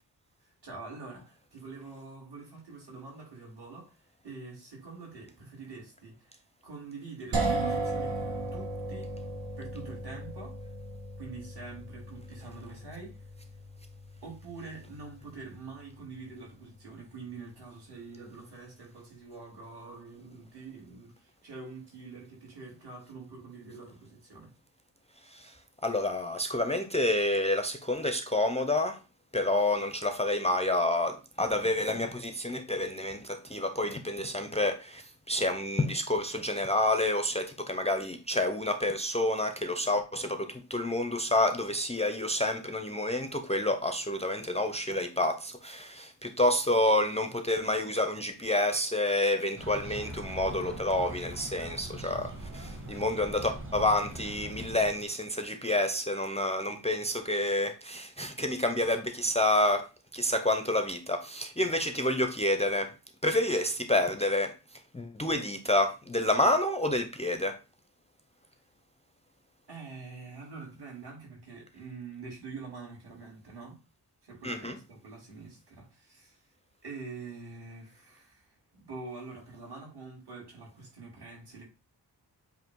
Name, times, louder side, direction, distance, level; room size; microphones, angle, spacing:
voice 1, 0.4-6.3 6.6-9.1 9.6-10.6 11.2-13.2 14.2-24.5 69.7-73.8 74.2-76.4 76.8-81.6, right 4 dB, 65° right, 2.9 m, -45 dB
sound 1, 7.3-17.1, right 2 dB, 85° right, 1.5 m, -36 dB
voice 2, 25.8-29.0 29.3-59.9 60.1-62.9 63.2-64.5 64.9-67.6 74.4-74.8, left 1 dB, 15° left, 0.5 m, -28 dB
Air tone at a university campus quad with birds, 49.6-55.0, right 1 dB, 30° right, 1.3 m, -42 dB
7.9 x 2.7 x 4.4 m
wide cardioid pair, 175°, 43 cm